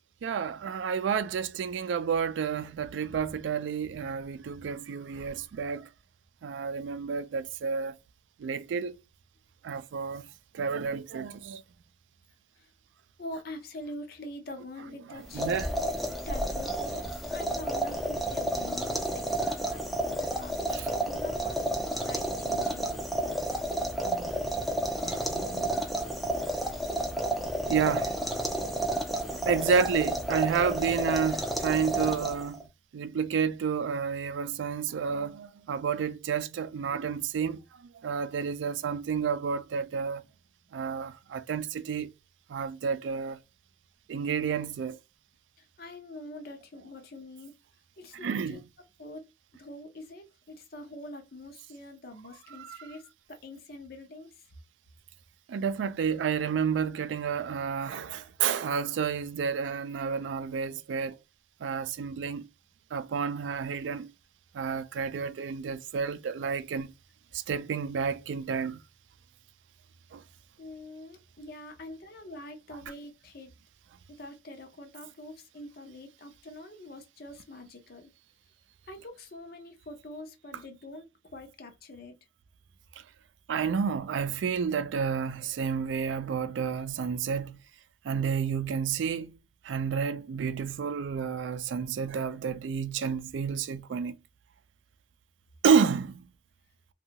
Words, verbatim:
Yeah, uh, I was just thinking about uh, the trip of Italy uh, we took a few years back. Uh, remember that's a little of uh, travel and futures. Oh, absolutely, the one with the There, cheese tacos. I found out it's a fantastic. I think uh, what was so life changing about it? yeah, exactly. I have been uh, trying to uh, replicate to uh, ever since uh, about it. Just not and seem. Uh, there is uh, something about that uh, uh, authenticity of that uh, ingredients. uh, I know that you what you mean. It's not just the food, though, is it? It's the whole atmosphere, the bustling streets, the ancient buildings. Uh, Definitely, I remember getting a. Uh, also, is there uh, now and always where uh, simpling upon uh, hidden uh, graduate in the felt like an stepping back in time. Mm, yeah, and then I like the way it hit. The terracotta roofs in the late afternoon was just magical. I took so many photos, but they don't quite capture it. I know. I feel that uh, same way about uh, sunset, and uh, you can see hundred beautiful uh, sunset of that each and feels iconic.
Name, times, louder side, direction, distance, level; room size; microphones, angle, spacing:
voice 1, 0.2-5.9 6.4-7.9 8.4-9.0 9.6-10.3 10.5-11.6 15.1-15.7 20.7-20.9 24.0-24.5 25.0-25.9 27.7-28.1 29.5-32.6 32.9-37.6 38.0-40.2 40.7-42.1 42.5-43.4 44.1-45.0 48.2-48.6 52.6-52.9 55.5-61.2 61.6-62.5 62.9-64.1 64.5-66.9 67.3-68.8 70.1-70.2 83.5-87.6 88.0-89.4 89.6-94.2 95.6-96.3, right 6 dB, 85° right, 0.3 m, -30 dB
voice 2, 13.2-15.5 15.8-15.9 16.3-21.7 22.0-23.0 45.8-47.5 48.0-48.6 49.0-49.3 49.6-54.3 70.6-73.5 74.1-78.1 78.9-82.2, left 1 dB, 55° left, 0.6 m, -45 dB
sound 1, 15.2-32.6, right 1 dB, ahead, 0.4 m, -31 dB
2.7 x 2.3 x 2.8 m
head